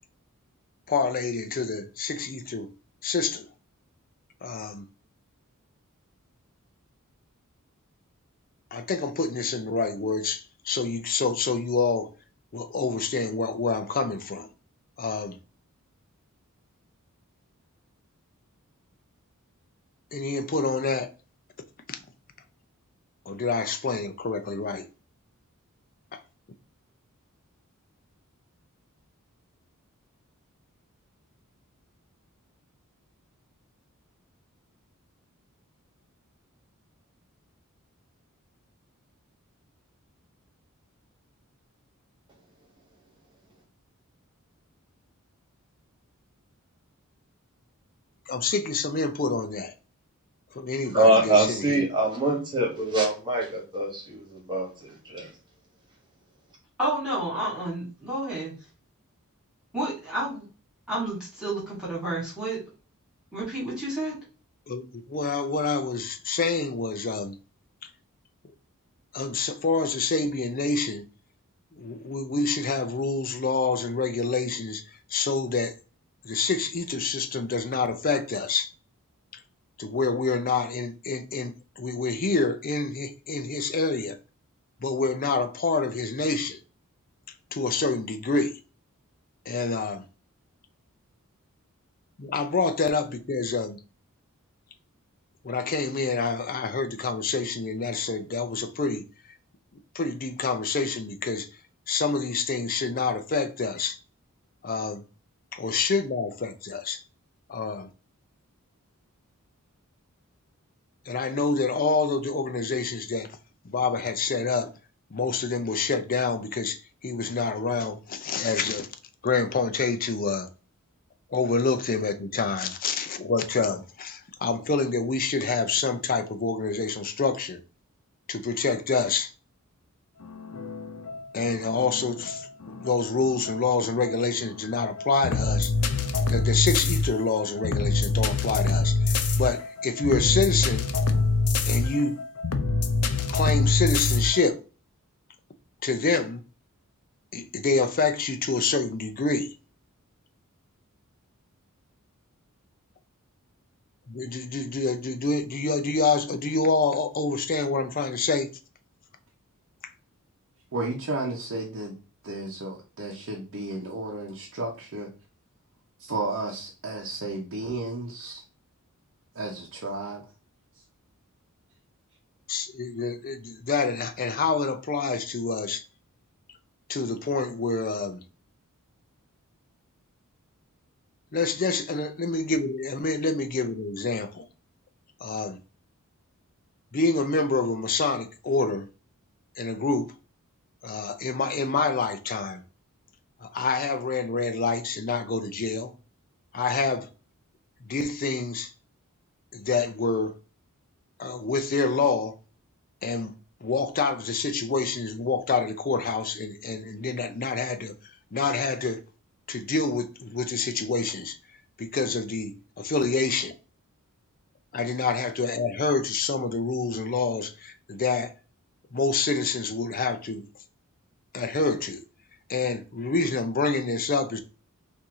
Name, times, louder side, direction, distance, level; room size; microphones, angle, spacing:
voice 1, 0.9-2.7 3.0-3.5 4.4-4.9 8.7-12.1 12.5-14.5 15.0-15.4 20.1-21.1 21.9-22.0 23.3-24.9 26.1-26.2 48.3-49.7 50.5-51.8 64.7-67.3 67.8-67.9 69.1-71.0 71.7-74.8 75.1-75.7 76.2-78.7 79.8-84.2 84.8-86.6 87.5-88.5 89.5-90.0 92.2-93.8 95.4-99.1 99.9-101.5 101.9-104.0 104.6-105.0 105.5-107.0 107.5-107.9 111.1-113.3 113.6-114.7 115.1-118.9 119.2-120.5 121.3-127.6 128.3-129.3 131.3-135.7 136.3-140.9 141.7-142.2 143.3-144.6 145.8-146.4 147.3-149.5 154.1-158.5 172.5-175.8 176.9-178.2 181.3-184.5 185.2-185.6 186.9-188.9 189.6-190.1 190.8-192.6 193.4-195.9 196.5-197.1 197.8-198.7 199.5-200.3 201.2-202.3 203.0-203.3 203.6-207.9 208.3-209.0 209.5-211.4 211.8-213.5 214.7-218.3 218.9-220.5 221.3-222.0 222.5-224.4, left 4 dB, 40° left, 0.6 m, -27 dB
voice 2, 50.9-55.3, right 1 dB, 20° right, 1.5 m, -24 dB
voice 3, 56.8-58.6 59.7-60.5 60.9-62.6 63.3-64.2, right 1 dB, 5° right, 2.3 m, -30 dB
sound 1, 130.2-144.5, left 3 dB, 85° left, 0.6 m, -26 dB
voice 4, 160.7-161.9 162.2-165.1 166.0-168.4 169.3-170.2, right 2 dB, 60° right, 0.8 m, -33 dB
4.5 x 2.7 x 3.7 m
head